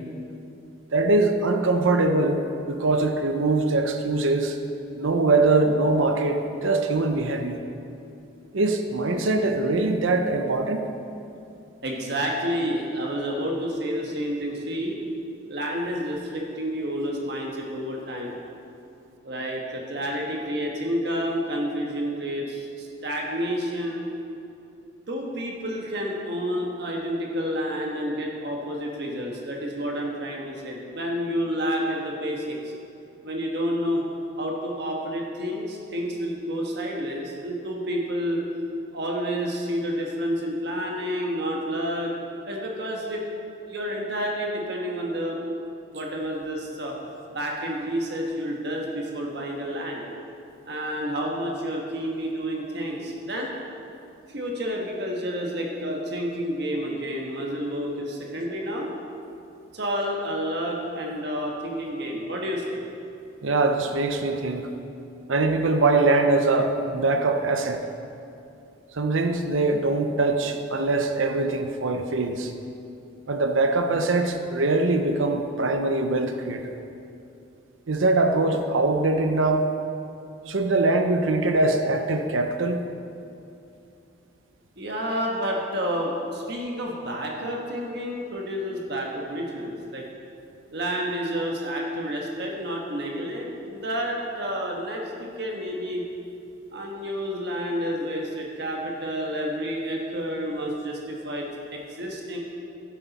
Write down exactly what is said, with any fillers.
That is uncomfortable because it removes the excuses, no weather, no market, just human behavior. Is mindset really that important? Exactly. I was about to say the same thing. See, land is reflecting the owner's mindset over time. Like uh, clarity creates income, confusion creates stagnation. Two people can own identical land and get opposite results. That is what I'm trying to say. When you lack at the basics, when you don't know how to operate things, things will go sideways. And two people always see the difference in planning, not luck. It's because like you're entirely depending on the whatever this uh, back end research you does before buying a land, and how much you're keenly doing things. Then future agriculture is like a changing game again. Muscle work is secondary now. It's all a luck and a thinking game. What do you say? Yeah, this makes me think. Many people buy land as a backup asset, some things they don't touch unless everything fall- fails. But the backup assets rarely become primary wealth creator. Is that approach outdated now? Should the land be treated as active capital? Yeah, but uh, speaking of backup thinking, produces backup returns. Like land deserves active respect, not neglect. That uh, next decade maybe unused land is wasted capital. Every acre must justify its existing.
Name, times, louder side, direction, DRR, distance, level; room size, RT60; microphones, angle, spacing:
voice 1, 0.9-4.6 5.0-7.6 8.5-10.9 63.4-64.7 65.3-67.9 68.9-72.5 73.3-76.8 77.9-79.7 80.5-82.8, right 2 dB, 75° right, 6 dB, 0.7 m, -22 dB
voice 2, 11.8-15.0 15.5-18.4 19.2-24.1 25.1-32.7 33.2-34.0 34.4-38.4 38.9-42.1 42.4-43.2 43.7-45.4 45.9-47.0 47.3-50.0 50.7-53.5 54.3-58.9 59.7-62.8 84.8-90.0 90.7-96.1 96.7-102.4, equal, 55° right, -1 dB, 1.3 m, -29 dB
12.0 x 10.0 x 4.1 m, 2.7 s
head